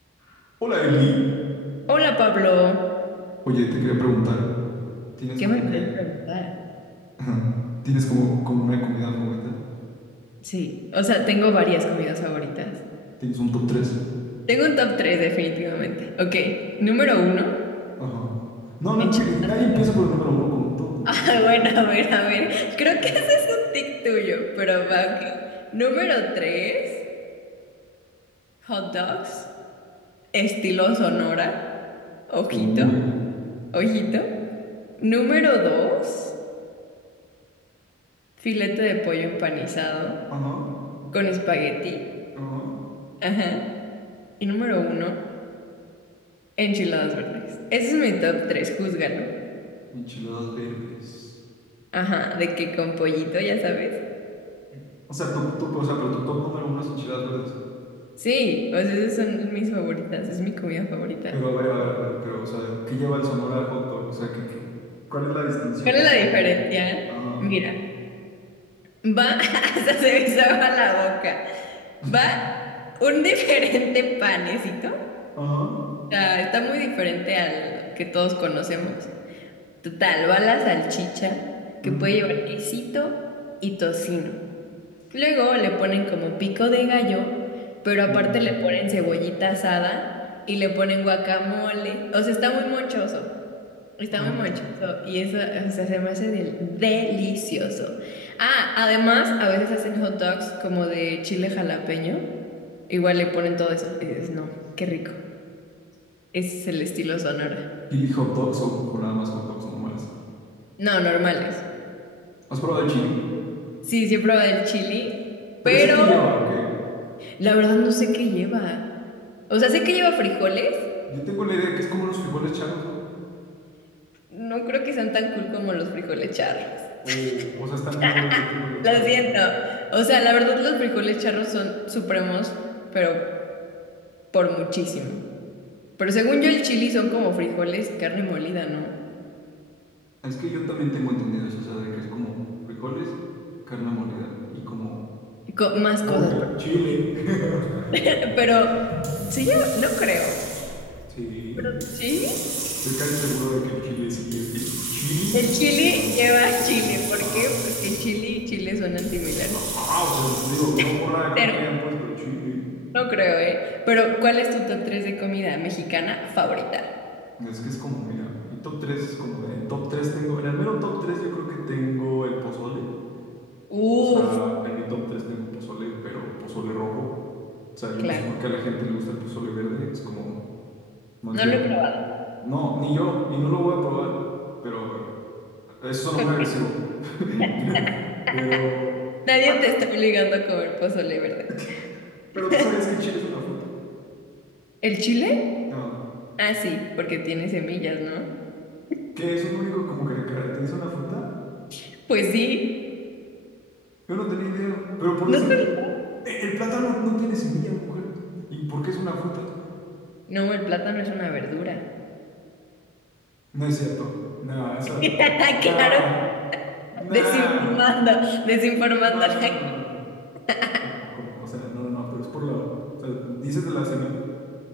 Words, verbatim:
Hola Eli, Hola Pablo, oye, te quería preguntar, ¿tienes ¿qué me quieres como, preguntar? ajá, tienes como, como una comida favorita? Sí, o sea, tengo varias comidas favoritas. ¿Tienes un top tres? Tengo un top tres definitivamente. Ok, número uno, Ajá. No, no, empie- enchiladas nadie de empieza por el número uno como todo. Ah, bueno, a ver, a ver, creo que ese es un tic tuyo, pero va, ok. Número tres, hot dogs, estilo Sonora, ojito, Uy, ojito. Número dos, filete de pollo empanizado ajá, con espagueti. ajá. Ajá. Y número uno, enchiladas verdes. Ese es mi top tres, júzgalo. Enchiladas verdes. Ajá, de que con pollito, ya sabes. O sea, tu, tu- o sea, pero tu top número uno es enchiladas verdes. Sí, o sea, esas son mis favoritas, es mi comida favorita. Pero a ver, a ver, a ver, pero, o sea, ¿qué lleva el Sonora hot dog? O sea, ¿qué, qué- cuál es la distinción ¿Cuál es la entre...? diferencia? Ajá. Mira, va, hasta se me hizo agua la boca. Va un diferente panecito. Ajá. O sea, está muy diferente al que todos conocemos. Total, va la salchicha, que puede Ujú. llevar quesito y tocino. Luego le ponen como pico de gallo, pero aparte le Uh. ponen cebollita asada y le ponen guacamole. O sea, está muy monchoso. Está muy Ajá. monchoso. Y eso, o sea, se me hace del- delicioso. Ah, además, a veces hacen hot dogs como de chile jalapeño. Igual le ponen todo eso. Y dices, no, qué rico. Ese es el estilo Sonora. ¿Y hot dogs o, o nada más hot dogs normales? No, normales. ¿Has probado el chili? Sí, sí he probado el chili, Pero ese que pero lleva, ¿qué? la verdad no sé qué lleva. O sea, sé que lleva frijoles. Yo tengo la idea que es como los frijoles charros, ¿no? No creo que sean tan cool como los frijoles charros. O, o sea, están mejores los frijoles Lo charros. siento. O sea, la verdad los frijoles charros son supremos, pero por muchísimo. Pero según yo el chili son como frijoles, carne molida, ¿no? Es que yo también tengo entendido eso, o sea, de que es como frijoles, carne molida y como Y co- más cosas, obvio, pero, chile. pero sí, yo no creo. Pero Sí, sí. estoy casi seguro de que el chile sí es chili. El chili lleva chile. ¿Por qué? Porque el chili y chile suenan similares. Ah, o sea, digo, no por nada creo que le Pero hayan puesto chile. no creo, ¿eh? Pero ¿cuál es tu top tres de comida mexicana favorita? Es que es como, mira, mi top tres es como, en top tres tengo, en el mero top tres yo creo que tengo el pozole. O Uf, sea, en mi top tres tengo pozole, pero pozole rojo. O sea, yo no sé por qué a claro. la gente le gusta el pozole verde. Es como, más No lo he bien, probado. no, ni yo, y no lo voy a probar, pero eso suena muy agresivo. Pero, Nadie te está obligando a comer pozole verde. pero tú sabías que el chile es una fruta. ¿El chile? No, Ah, sí, porque tiene semillas, ¿no? que eso es lo único como que le caracteriza a una fruta. Pues sí. Yo no tenía idea. Pero por ¿No decir, sabía? e- el plátano no tiene semilla, mujer. ¿Y por qué es una fruta? No, el plátano es una verdura. No es cierto. No, eso. Claro, Nah, nah. desinformando, desinformando a la No, no, no, gente. no. ¿Cómo, cómo? O sea, no, no, no, pero es por la. O sea, dices de la semilla.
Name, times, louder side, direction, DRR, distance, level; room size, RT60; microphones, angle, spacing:
voice 1, 0.3-1.1 3.4-4.5 5.2-5.8 7.2-7.4 7.8-9.5 13.2-13.9 18.0-18.3 18.8-21.1 23.0-23.2 24.8-25.0 32.5-33.0 40.3-40.6 42.3-42.8 49.9-51.3 54.7-54.8 55.1-57.5 61.3-64.6 65.1-66.3 67.1-67.4 72.0-72.1 75.4-75.8 81.8-82.1 88.1-88.4 94.1-94.4 107.9-110.0 112.5-113.1 115.6-116.6 121.1-123.0 127.0-129.1 140.2-142.3 142.7-143.1 143.7-145.0 146.0-147.9 151.2-151.7 152.8-155.4 155.8-156.1 156.6-156.9 157.2-157.5 159.3-162.7 167.4-172.9 174.1-177.1 177.8-180.4 181.2-181.6 182.4-184.1 184.6-185.0 185.8-186.7 187.0-188.0 188.3-188.9 189.5-189.6 191.5-192.0 192.3-193.7 195.7-196.0 199.2-201.3 204.1-205.5 206.2-208.1 208.5-209.4 213.5-214.1 214.4-215.0 215.6-216.1 217.0-217.6 219.1-219.9 220.8-222.7 223.0-224.1, equal, 20° left, -4 dB, 1.5 m, -26 dB
voice 2, 1.9-2.8 5.4-6.5 10.4-12.7 14.5-16.5 16.8-17.6 19.0-19.1 21.1-25.3 25.7-26.9 28.6-29.4 30.3-31.5 32.3-32.9 33.7-34.3 35.0-36.2 38.4-40.2 41.1-42.0 43.2-43.6 44.4-45.2 46.6-47.4 47.7-49.3 51.9-53.9 58.2-61.4 65.9-67.0 67.4-67.7 69.0-71.8 72.1-72.4 73.0-75.0 76.1-79.0 79.3-79.4 79.8-81.4 81.8-83.1 83.6-84.4 85.1-87.3 87.8-90.0 90.5-93.2 94.0-94.5 94.8-102.2 102.9-104.5 104.8-105.2 106.3-107.6 110.8-111.5 113.9-115.2 115.6-116.2 117.2-118.8 119.5-120.8 124.3-126.7 127.1-127.3 128.0-128.4 128.8-132.5 132.9-133.2 134.3-135.2 136.0-138.9 145.6-146.3 147.9-148.9 149.2-150.4 151.6-152.3 155.3-159.6 160.8-160.9 161.4-161.6 162.9-166.9 173.7-174.3 178.0-178.2 181.3-182.0 186.2-186.3 187.4-187.5 187.7-187.8 188.5-188.6 189.3-191.8 192.5-192.7 194.8-195.4 196.4-198.3 201.7-202.6 205.3-205.7 210.3-211.8 215.0-216.1 217.1-219.5 220.5-220.8, left 3 dB, 45° left, 6 dB, 0.5 m, -22 dB
sound 1, 146.1-160.9, right 2 dB, 70° right, 2.0 m, -32 dB
8.3 x 7.0 x 4.0 m, 2.4 s
head